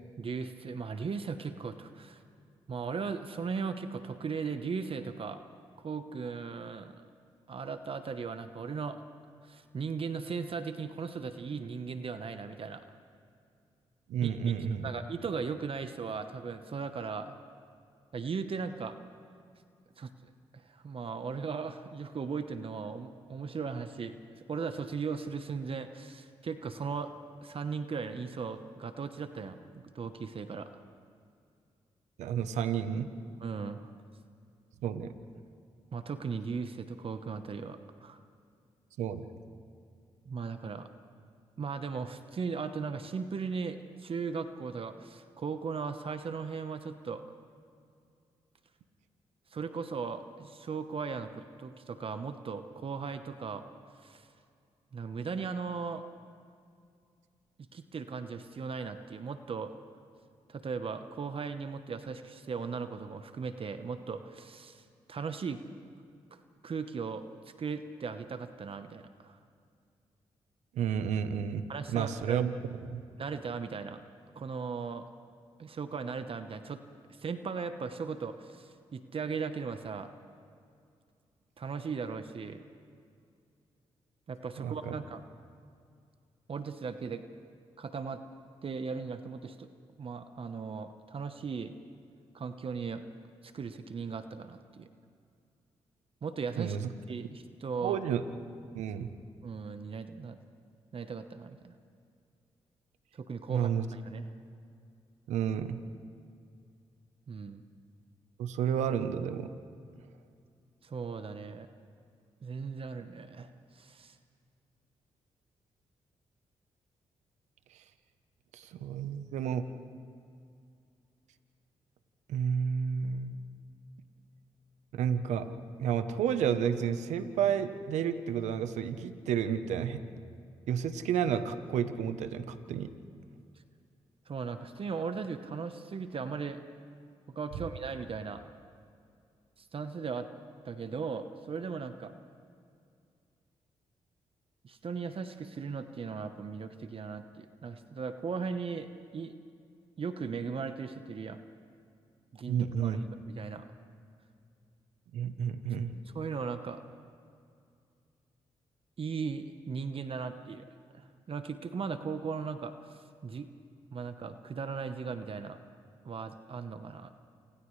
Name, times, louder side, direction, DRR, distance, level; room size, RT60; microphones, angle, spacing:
voice 1, 0.2-2.2 2.7-5.4 5.8-7.0 7.5-9.0 9.4-12.8 14.2-14.3 14.8-17.3 18.1-18.9 20.0-20.1 20.5-27.1 27.4-30.7 33.4-33.8 35.9-38.2 40.2-40.9 41.6-47.2 49.5-53.6 54.0-54.3 54.9-56.0 57.7-59.7 60.5-65.6 66.3-69.4 71.7-72.4 73.2-74.0 74.3-75.0 75.6-76.8 77.1-80.1 81.6-82.6 84.3-85.2 86.5-87.2 87.8-88.2 88.6-89.7 90.0-91.7 92.3-93.0 93.4-94.9 96.2-96.8 97.1-98.0 99.4-100.4 100.9-101.7 103.1-104.3 107.3-107.6 110.8-111.7 112.4-114.2 134.3-136.6 137.3-138.4 139.6-140.3 140.6-142.1 144.6-149.3 150.0-151.4 152.3-153.0 153.3-153.6 156.1-156.8 159.0-160.7 160.9-163.5 163.9-165.6 166.0-167.1, right 5 dB, 50° right, 9 dB, 1.0 m, -37 dB
voice 2, 14.1-14.9 32.2-33.1 34.8-35.1 39.0-39.3 70.7-72.5 72.9-73.0 84.6-85.0 96.6-96.9 97.8-98.2 98.7-99.1 103.5-103.9 105.3-105.8 108.4-109.5 118.5-119.6 122.3-123.4 124.9-125.5 125.8-130.0 130.7-132.9 137.5-137.6 152.5-153.0 155.1-155.9, right 8 dB, 85° right, 10 dB, 0.9 m, -31 dB
28.5 x 28.0 x 3.3 m, 2.4 s
supercardioid pair, 50°, 12 cm